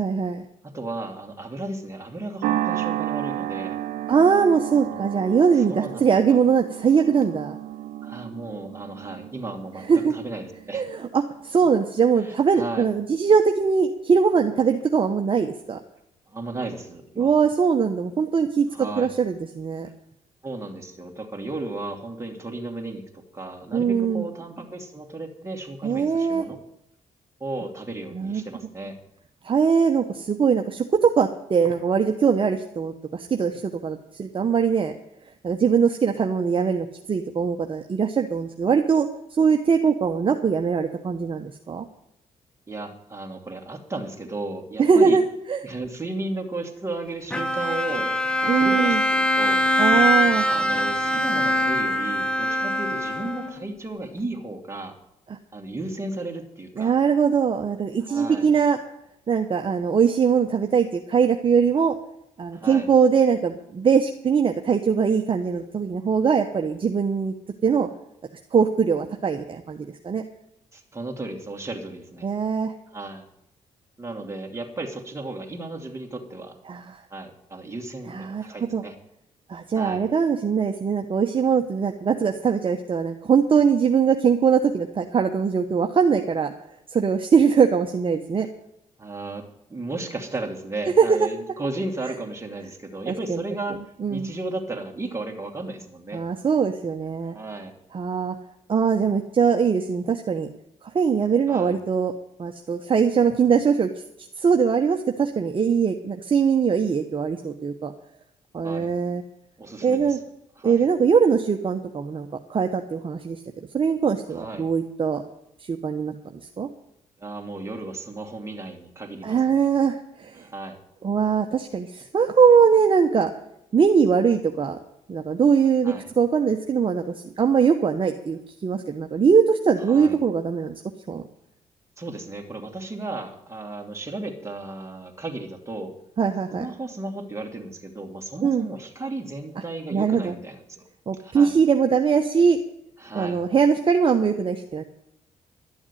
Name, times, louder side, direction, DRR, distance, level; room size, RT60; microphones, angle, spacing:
voice 1, 0.0-0.5 4.1-7.6 9.9-10.1 10.7-15.8 17.2-19.9 23.7-24.3 25.8-26.4 28.1-28.4 29.4-34.9 35.4-39.1 39.4-41.9 44.8-45.2 45.5-45.6 48.5-49.0 49.8-50.5 56.8-58.8 59.3-62.0 62.4-67.3 67.6-67.9 68.5-70.2 72.2-72.7 76.7-77.0 78.1-78.4 78.7-78.8 79.5-86.5 86.9-88.5 91.0-91.3 93.1-93.4 94.0-94.3 96.1-97.3 97.9-98.3 98.7-100.5 100.9-102.1 102.4-103.9 104.4-107.9 108.5-109.2 109.8-110.2 110.6-113.4 113.7-115.2 115.6-116.7 119.2-120.5 121.0-123.3 123.7-124.8 125.1-130.8 131.1-131.2 136.2-136.6 138.4-138.7 139.9-140.3 141.1-142.6 143.1-144.8, right 6 dB, 40° right, 4 dB, 1.1 m, -21 dB
voice 2, 0.6-3.8 4.8-4.9 5.6-6.4 8.0-10.8 12.2-12.9 16.3-17.3 18.7-19.1 20.4-26.6 27.4-29.0 42.7-45.2 45.6-49.6 50.5-54.9 55.5-56.9 58.0-58.5 62.5-62.9 70.7-72.3 72.9-73.3 74.0-76.6 77.1-78.9 79.7-80.1 89.0-96.2 97.2-97.7 101.5-101.7 108.6-108.9 109.6-110.2 110.6-110.9 114.3-114.7 117.2-119.7 120.4-120.8 125.8-126.1 129.9-130.2 132.0-135.9 136.5-140.8 141.2-141.5 143.0-143.4, right 2 dB, 20° right, 2 dB, 2.7 m, -34 dB
sound 1, 2.4-10.9, right 13 dB, 90° right, 0.6 m, -32 dB
Bowed string instrument, 47.3-53.7, equal, 5° left, 1.2 m, -23 dB
12.5 x 7.1 x 10.0 m, 0.80 s
cardioid pair, 80°, 13 cm